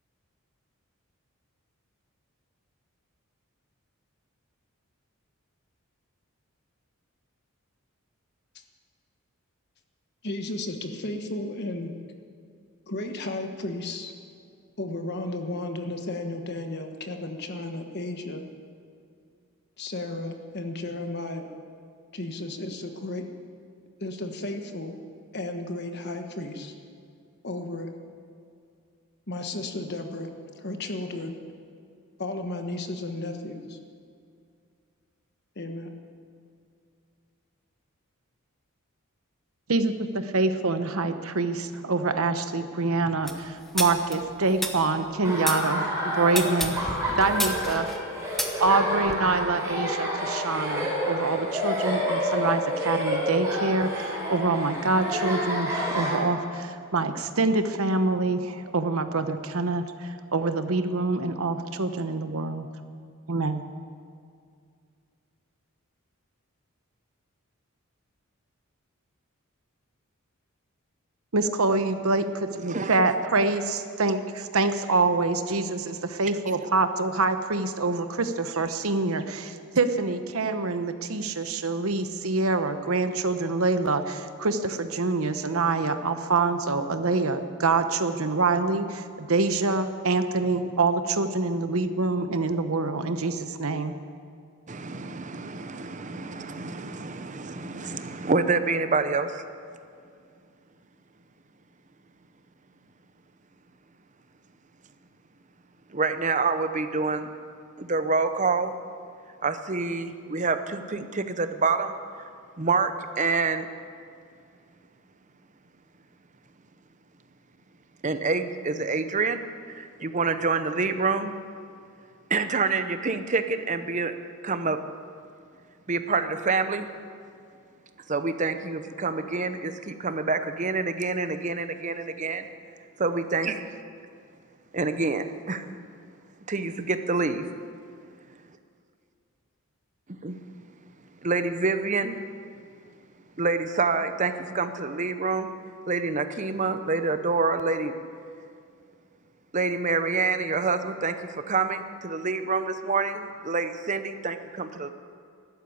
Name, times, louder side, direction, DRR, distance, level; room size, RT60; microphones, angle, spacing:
voice 1, 10.2-11.9 12.9-14.1 14.8-18.4 19.8-21.5 22.1-23.2 24.0-24.9 25.3-26.7 27.4-27.9 29.3-31.3 32.2-33.8 35.6-35.9, left 2 dB, 50° left, 5 dB, 1.3 m, -34 dB
voice 2, 39.7-47.9 48.5-62.7 63.3-63.6 71.3-94.0, right 3 dB, 70° right, 9 dB, 1.0 m, -26 dB
sound 1, 43.2-45.6 46.3-49.1, equal, ahead, 1.0 m, -32 dB
Laughter, 45.2-56.2, equal, 15° right, 3.9 m, -29 dB
voice 3, 94.7-99.4 105.9-107.3 107.8-108.8 109.4-111.9 112.6-113.7 118.0-119.4 119.7-121.3 122.3-124.1 124.4-124.8 125.9-126.9 128.1-132.5 133.0-133.7 134.7-135.7 136.5-137.5 140.2-140.4 141.2-142.2 143.4-145.5 145.9-147.9 149.5-154.9, right 4 dB, 35° right, 10 dB, 0.7 m, -27 dB
13.5 x 12.0 x 8.6 m, 2.3 s
head